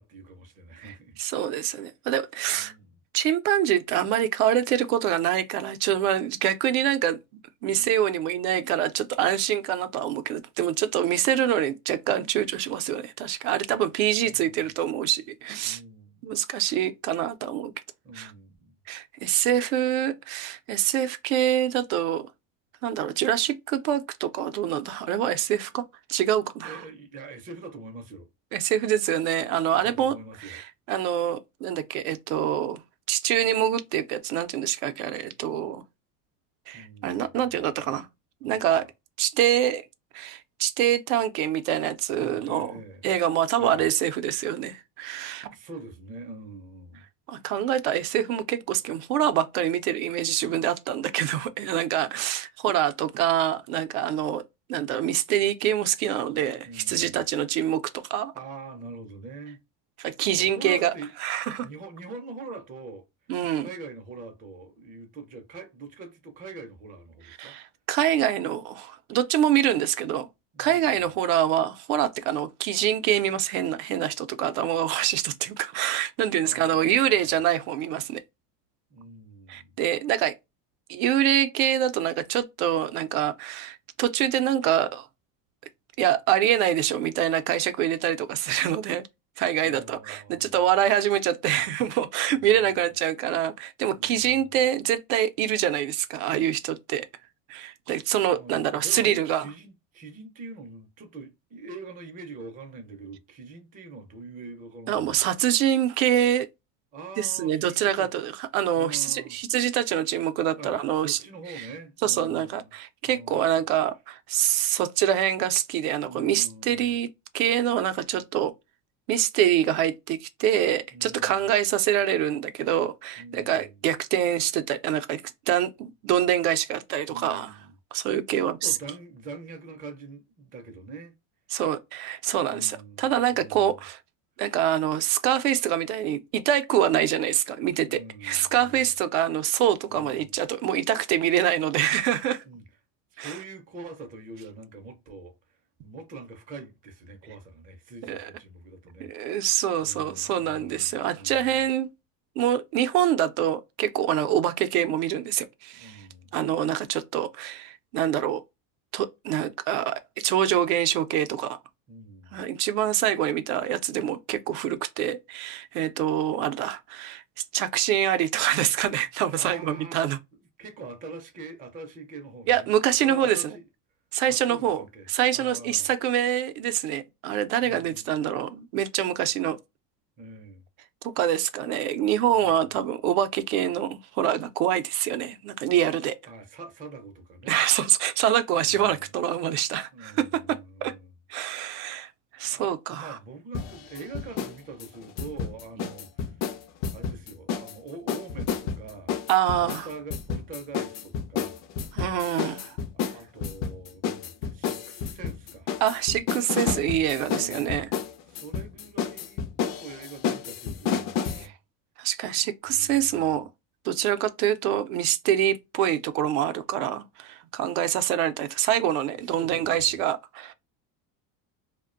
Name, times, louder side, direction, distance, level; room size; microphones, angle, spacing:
voice 1, 0.0-1.2 1.7-1.9 2.5-2.9 7.7-8.0 13.7-13.8 14.2-14.7 15.6-16.2 18.0-18.8 26.6-28.3 29.8-30.6 36.7-37.5 37.8-38.0 38.4-38.6 42.1-43.1 43.6-43.9 45.2-47.0 52.7-52.8 56.6-57.2 58.3-59.6 60.4-61.1 61.6-63.1 63.6-67.6 70.5-70.9 76.4-77.3 78.9-79.7 89.5-90.6 92.3-92.6 94.0-94.6 98.3-105.2 106.9-108.1 108.7-109.4 110.1-110.2 110.5-112.7 113.0-113.6 116.0-116.9 120.9-121.5 123.2-123.8 127.1-127.7 128.3-131.1 132.4-133.8 137.9-138.9 139.9-140.3 142.4-142.6 143.1-145.6 145.8-149.5 149.8-151.5 155.7-156.4 161.9-162.4 169.3-170.0 170.6-172.7 173.0-173.6 174.3-175.1 175.3-175.9 177.6-178.1 180.2-180.6 182.3-182.7 186.3-187.6 188.6-189.1 189.9-191.1 192.5-196.4 196.9-199.2 199.6-201.6 202.9-205.7 207.3-207.8 208.3-211.5 212.6-213.4 219.2-220.0, right 3 dB, 20° right, 0.4 m, -43 dB
voice 2, 0.8-2.7 3.1-7.2 7.6-15.8 16.2-17.7 18.1-18.3 18.9-22.3 22.8-25.8 26.1-26.8 28.5-30.1 30.4-32.8 33.1-35.8 36.7-38.1 38.4-38.9 39.2-39.9 40.1-42.7 43.0-45.5 47.3-54.4 54.7-58.3 60.0-60.9 61.2-61.7 63.3-63.7 67.4-70.3 70.6-78.2 79.5-80.3 80.9-85.1 86.0-89.0 89.4-97.1 97.5-99.4 104.9-106.5 107.2-111.2 111.6-111.7 112.0-117.1 117.3-118.5 119.1-125.2 125.5-127.5 127.9-128.8 131.5-134.0 134.4-142.4 143.2-143.4 148.0-148.3 149.0-151.9 152.4-156.0 156.3-158.4 158.9-161.6 162.3-167.2 167.5-170.2 172.5-173.5 174.1-179.6 181.0-186.2 187.5-190.9 191.3-193.2 195.8-195.9 199.3-199.9 201.9-202.8 205.8-207.9 211.4-211.5 212.0-213.5 213.8-220.5, right 11 dB, 85° right, 0.5 m, -25 dB
sound 1, 193.5-194.5 194.8-197.7 198.1-211.4, left 7 dB, 45° left, 0.4 m, -30 dB
2.5 x 2.1 x 2.4 m
cardioid pair, 140°, 41 cm